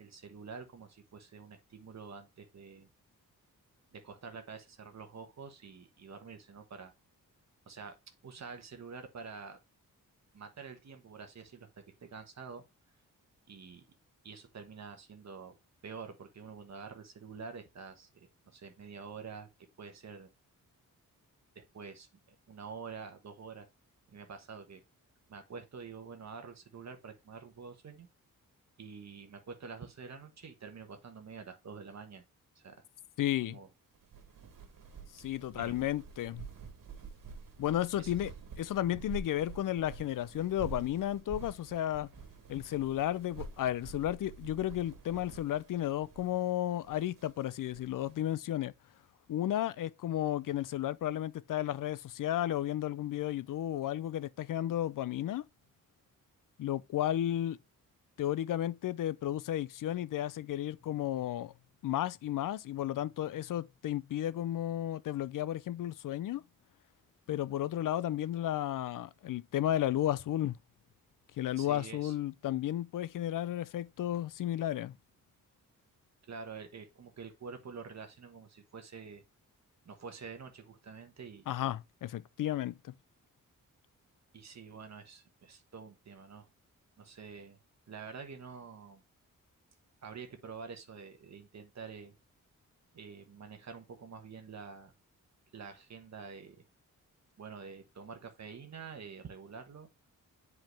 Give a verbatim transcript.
el celular como si fuese un estímulo antes de, de acostar la cabeza, cerrar los ojos y, y dormirse, ¿no? Para, o sea, usa el celular para matar el tiempo, por así decirlo, hasta que esté cansado, y, y eso termina siendo peor, porque uno cuando agarra el celular estás, eh, no sé, media hora, que puede ser después una hora, dos horas, y me ha pasado que me acuesto y digo, bueno, agarro el celular para que me agarre un poco de sueño, y me acuesto a las doce de la noche y termino acostándome a las dos de la mañana. O sea, sí, como... sí, totalmente. Bueno, eso, tiene, eso también tiene que ver con la generación de dopamina en todo caso, o sea, el celular, de, a ver, el celular, yo creo que el tema del celular tiene dos como aristas, por así decirlo, dos dimensiones. Una es como que en el celular probablemente estás en las redes sociales o viendo algún video de YouTube o algo que te está generando dopamina, lo cual teóricamente te produce adicción y te hace querer como más y más, y por lo tanto eso te impide, como te bloquea, por ejemplo, el sueño. Pero por otro lado también la, el tema de la luz azul, que la luz sí, azul es... también puede generar efectos similares. Claro, es como que el cuerpo lo relaciona como si fuese, no fuese de noche justamente. Y, ajá, efectivamente. Y sí, bueno, es, es todo un tema, ¿no? No sé, la verdad que no... Habría que probar eso de, de intentar eh, eh, manejar un poco más bien la, la agenda de... Bueno, de tomar cafeína, de regularlo,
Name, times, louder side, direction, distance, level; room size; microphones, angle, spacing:
voice 1, 0.0-2.9 3.9-6.9 7.7-8.0 8.2-9.6 10.3-12.6 13.5-13.9 14.2-15.5 15.8-20.3 21.5-22.1 22.5-23.7 24.1-24.8 25.3-28.1 28.8-32.2 32.5-32.8 33.5-33.7 35.6-35.8 38.0-38.1 71.5-72.1 76.3-79.2 79.8-81.4 84.3-86.5 87.0-87.6 87.9-89.0 90.0-92.1 92.9-94.9 95.5-96.6 97.4-99.9, right 5 dB, 55° right, 1.3 m, -47 dB
voice 2, 33.2-33.6 35.1-36.4 37.6-38.3 38.6-42.1 42.5-48.7 49.3-55.4 56.6-57.6 58.2-61.5 61.8-66.4 67.3-70.6 71.4-74.9 81.5-82.8, left 12 dB, 75° left, 0.5 m, -33 dB
sound 1, 34.0-48.1, right 5 dB, 75° right, 1.9 m, -48 dB
7.7 x 4.8 x 3.3 m
cardioid pair, 100°, 33 cm